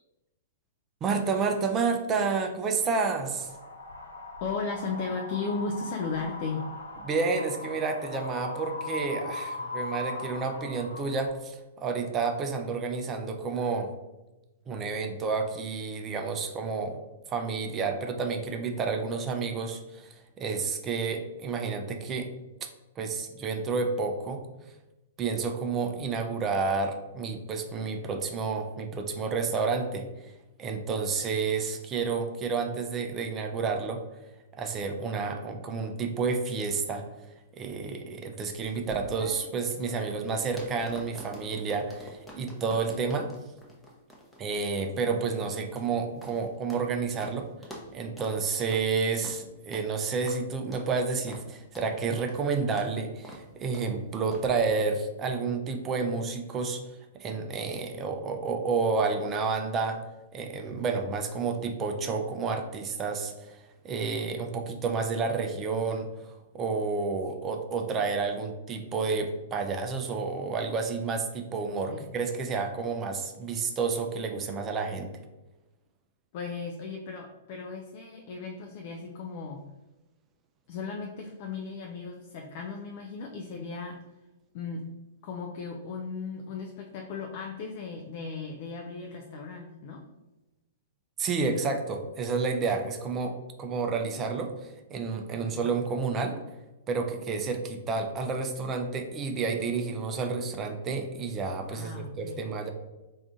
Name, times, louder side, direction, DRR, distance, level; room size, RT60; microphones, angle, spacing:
voice 1, 1.0-3.5 7.0-13.9 14.7-17.0 17.3-22.3 23.0-24.4 25.2-30.1 30.6-34.0 34.6-37.1 37.6-43.3 44.4-47.5 47.9-56.8 57.2-60.0 60.3-75.1 91.2-96.4 96.9-102.7, right 4 dB, 25° right, 5 dB, 0.5 m, -30 dB
Wind, 3.2-11.3, left 2 dB, 75° left, 1.1 m, -39 dB
voice 2, 4.4-6.7 71.9-72.1 76.3-79.7 80.7-84.0 84.5-84.8 85.2-90.0 95.3-95.6 101.7-102.4, left 4 dB, 45° left, 2 dB, 0.4 m, -36 dB
sound 1, 38.6-46.9 47.2-47.4 47.6-47.9 48.2-48.4 48.7-48.9 49.2-49.4 49.7-49.9 50.3-50.4 50.7-50.9 51.3-51.5 51.7-51.9 52.3-52.4 52.7-52.9 53.2-53.4 53.7-53.9 54.3-54.5, equal, 5° left, 0.8 m, -46 dB
3.6 x 2.6 x 3.5 m, 1.0 s
figure-of-eight pair, 110°, 0 cm